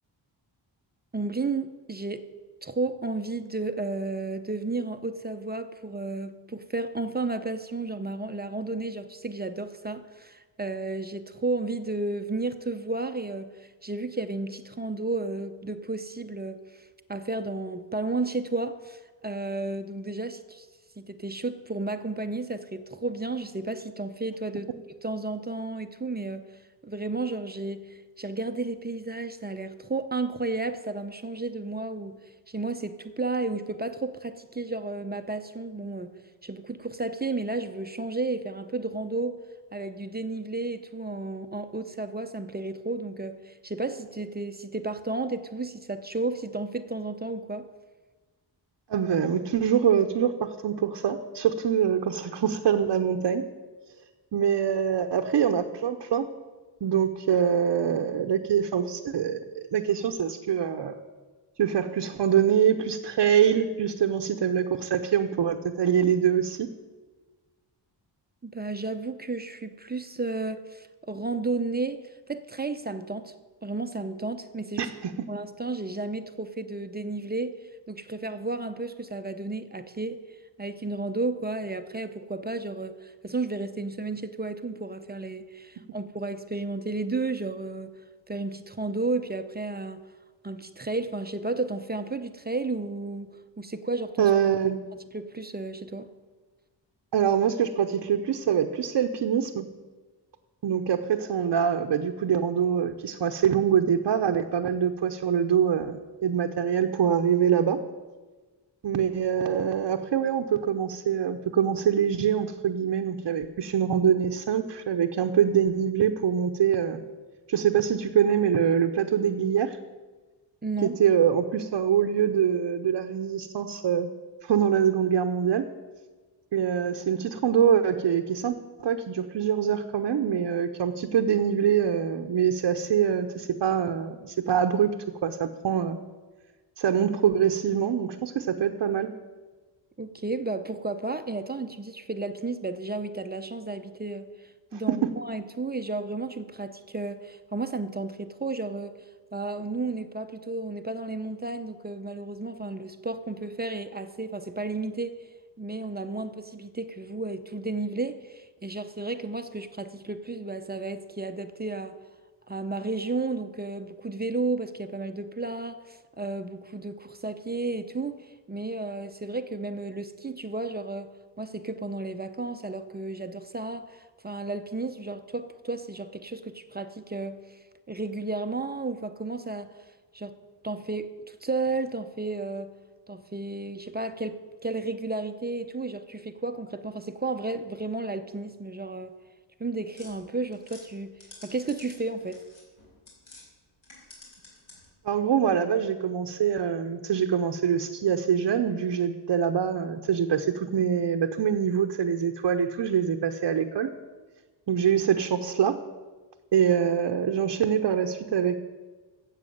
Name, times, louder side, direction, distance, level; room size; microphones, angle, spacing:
voice 1, 1.1-2.2 2.6-20.7 21.0-24.7 25.0-26.5 26.8-32.2 32.5-36.1 36.4-39.4 39.7-47.7 68.4-73.3 73.6-74.9 75.3-77.5 77.9-80.2 80.6-87.9 88.3-90.0 90.4-93.3 93.6-94.3 94.9-96.1 120.6-121.0 140.0-155.3 155.6-162.0 162.5-177.6 177.9-179.7 180.1-180.3 180.6-182.7 183.1-189.1 189.6-191.2 191.4-192.4, right 3 dB, 20° right, 0.6 m, -33 dB
voice 2, 48.9-53.5 54.3-56.3 56.8-60.9 61.6-66.7 74.8-75.1 94.2-94.8 97.1-99.7 100.6-107.8 108.8-117.0 117.5-119.8 120.8-124.1 124.4-125.7 126.5-134.9 135.2-136.0 136.8-139.1 144.9-145.1 195.0-203.9 204.7-205.8 206.5-208.6, right 8 dB, 60° right, 0.8 m, -24 dB
sound 1, 189.9-193.5 193.8-195.0, left 2 dB, 65° left, 4.8 m, -51 dB
13.0 x 8.2 x 7.9 m
wide cardioid pair, 125°, 46 cm